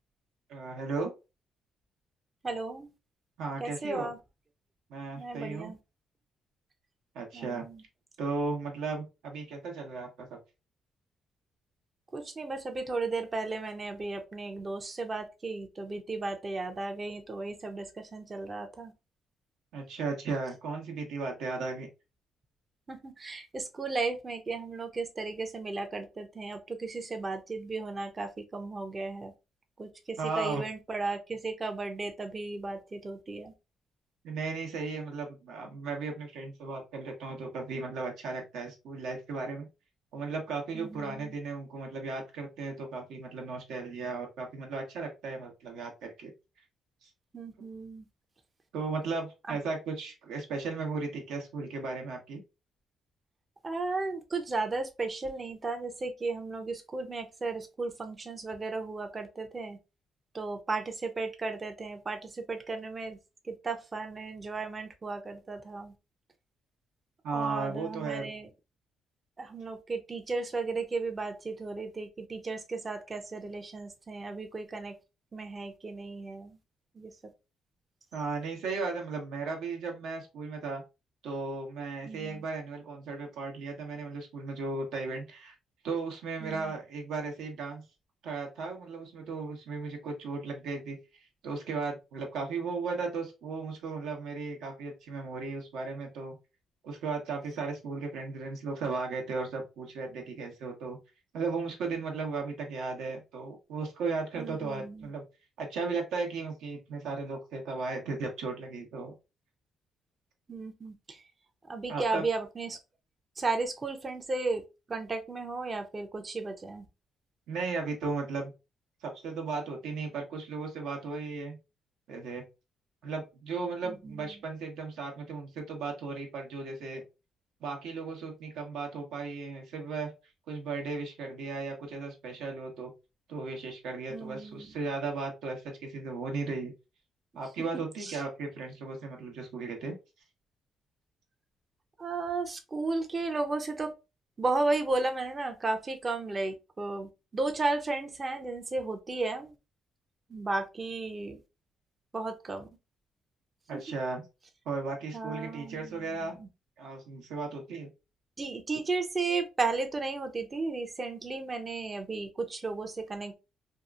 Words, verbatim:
अ, hello. Hello, हाँ, कैसे कैसी हो हो? आप? मैं मैं सही हूँ। बढ़िया। अच्छा, हाँ, तो मतलब अभी कैसा चल रहा है आपका सब? कुछ नहीं, बस अभी थोड़ी देर पहले मैंने अभी अपने एक दोस्त से बात की तो बीती बातें याद आ गई, तो वही सब डिस्कशन चल रहा था। अच्छा, अच्छा, कौन सी बीती बातें याद आ गई? स्कूल लाइफ में कि हम लोग किस तरीके से मिला करते थे। अब तो किसी से बातचीत भी होना काफ़ी कम हो गया है। कुछ किसी का हाँ, इवेंट पड़ा, किसी का बर्थडे, तभी बातचीत होती है। नहीं नहीं सही है। मतलब अ, मैं भी अपने फ्रेंड से बात कर लेता हूँ तो कभी मतलब अच्छा लगता है स्कूल लाइफ के बारे में। और मतलब काफी जो पुराने हम्म। दिन है उनको मतलब याद करते हैं तो काफी मतलब नॉस्टैल्जिया और काफी मतलब अच्छा लगता है मतलब याद करके। हम्म। तो मतलब आप ऐसा कुछ स्पेशल मेमोरी थी क्या स्कूल के बारे में आपकी? आ, कुछ ज़्यादा स्पेशल नहीं था। जैसे कि हम लोग स्कूल में अक्सर स्कूल फंक्शंस वगैरह हुआ करते थे, तो पार्टिसिपेट करते थे। पार्टिसिपेट करने में कितना फन एंजॉयमेंट हुआ करता था। हाँ, और वो तो है। हमारे हम लोग के टीचर्स वगैरह की भी बातचीत हो रही थी कि टीचर्स के साथ कैसे रिलेशंस थे, अभी कोई कनेक्ट में है कि नहीं है, ये सब। हाँ, नहीं सही बात है। मतलब मेरा भी जब मैं स्कूल में था तो मैं ऐसे ही एक हम्म। बार एनुअल कॉन्सर्ट में पार्ट लिया था मैंने। मतलब स्कूल में जो होता इवेंट, तो उसमें मेरा हम्म। एक बार ऐसे ही डांस था, था मतलब उसमें तो उसमें मुझे कुछ चोट लग गई थी। तो उसके बाद मतलब काफी वो हुआ था तो उस- वो मुझको मतलब मेरी काफी अच्छी मेमोरी है उस बारे में। तो उसके बाद काफी सारे स्कूल के फ्रेंड्स फ्रेंड्स लोग सब आ गए थे और सब पूछ रहे थे कि कैसे हो। तो मतलब वो मुझको दिन मतलब अभी तक याद है। तो वो उसको याद करता हूँ तो आज हम्म। मतलब अच्छा भी लगता है कि, कि इतने सारे लोग थे तब आए थे जब चोट लगी तो। हम्म। हम्म। अभी क्या, आपका? अभी आप अपने स्क- सारे स्कूल फ्रेंड से कांटेक्ट में हो या फिर कुछ ही बचे हैं? नहीं, अभी तो मतलब सबसे तो बात होती नहीं पर कुछ लोगों से बात हो रही है। जैसे मतलब जो मतलब हम्म। बचपन से एकदम साथ में थे उनसे तो बात हो रही, पर जो जैसे बाकी लोगों से उतनी कम बात हो पाई है। सिर्फ वह कुछ बर्थडे विश कर दिया या कुछ ऐसा स्पेशल हो तो तो विशेष कर दिया, तो बस हम्म। उससे ज्यादा बात तो ऐसा किसी से हो नहीं रही। आपकी बात होती है क्या आपके फ्रेंड्स लोगों से मतलब जो स्कूल के थे? आ, स्कूल के लोगों से तो बहुत, वही बोला मैंने ना, काफी कम। लाइक दो चार फ्रेंड्स हैं जिनसे होती है, बाकी बहुत कम। अच्छा, और बाकी स्कूल के टीचर्स वगैरह हाँ। आ, उनसे बात होती है? टी टीचर से पहले तो नहीं होती थी। रिसेंटली मैंने अभी कुछ लोगों से कनेक्ट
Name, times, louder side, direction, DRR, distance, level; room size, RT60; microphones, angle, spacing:
voice 1, 0.5-1.1 3.4-4.1 4.9-5.7 7.1-7.6 8.2-10.4 19.7-21.9 30.2-30.6 34.2-39.7 40.1-46.3 47.0-47.1 48.7-52.4 67.2-68.3 78.1-80.8 81.2-85.5 85.8-87.8 88.2-96.3 96.8-101.0 101.3-105.2 105.6-109.1 111.9-112.2 117.5-118.5 119.0-121.6 122.1-122.4 123.0-127.0 127.6-130.1 130.5-132.9 133.3-136.7 137.4-139.9 153.7-154.2 154.7-156.4 156.8-157.9, right 4 dB, 85° right, 2 dB, 0.8 m, -36 dB
voice 2, 2.4-2.9 3.6-4.2 5.2-5.8 7.3-7.8 12.1-18.9 22.9-29.3 29.8-33.5 40.7-41.4 47.3-48.1 49.5-49.6 53.6-59.8 60.3-63.2 63.4-65.9 67.3-68.5 69.4-74.9 75.3-76.6 76.9-77.1 82.0-82.4 86.4-86.7 100.1-100.2 104.4-105.1 110.5-111.2 111.6-112.8 113.4-114.6 114.9-116.8 123.8-124.3 134.1-134.7 138.0-138.2 142.0-143.9 144.4-149.6 150.3-151.4 152.1-152.7 155.1-156.5 158.4-163.4, right 3 dB, 30° right, 6 dB, 0.5 m, -34 dB
2.7 x 2.4 x 2.3 m, 0.27 s
cardioid pair, 90°, 0 cm